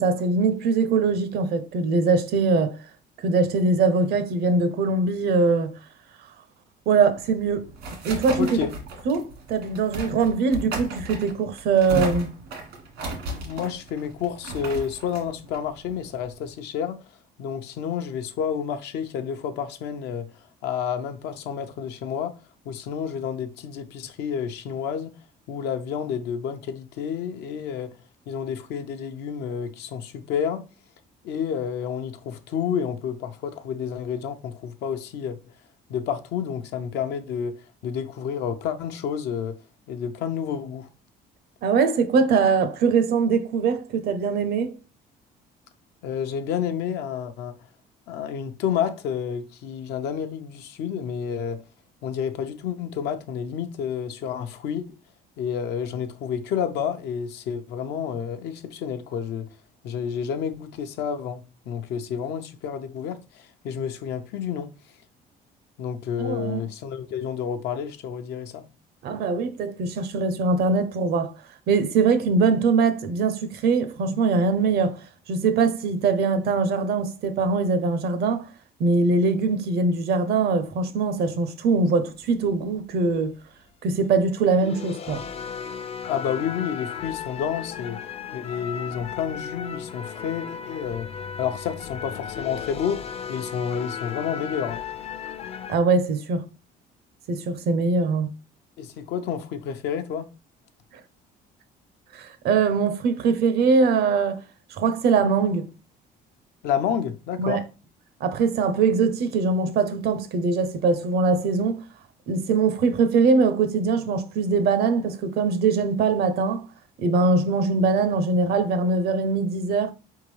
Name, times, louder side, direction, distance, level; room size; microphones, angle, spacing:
voice 1, 0.0-2.8 3.2-5.8 6.9-7.7 8.0-8.6 9.1-12.3 41.6-44.8 66.2-66.6 69.0-71.3 71.7-78.5 78.8-83.3 83.8-85.2 95.7-96.5 97.3-98.3 102.1-104.4 104.7-105.7 107.4-107.6 108.2-111.8 112.3-116.7 117.0-119.9, right 4 dB, 70° right, 0.7 m, -22 dB
sound 1, 7.2-16.5, right 2 dB, 85° right, 1.6 m, -35 dB
voice 2, 8.4-8.9 13.3-17.0 17.4-20.3 20.6-22.4 22.6-25.1 25.5-27.9 28.3-30.6 31.2-35.4 35.9-39.6 39.9-40.9 46.0-47.5 48.1-51.6 52.0-55.0 55.4-59.5 59.8-64.7 65.8-68.6 86.0-88.0 88.3-91.1 91.4-94.8 98.8-100.3 106.6-107.6, left 8 dB, 80° left, 0.7 m, -30 dB
sound 2, 82.2-83.4 84.2-95.8, left 7 dB, 35° left, 0.5 m, -35 dB
4.5 x 3.7 x 3.2 m
cardioid pair, 110°, 17 cm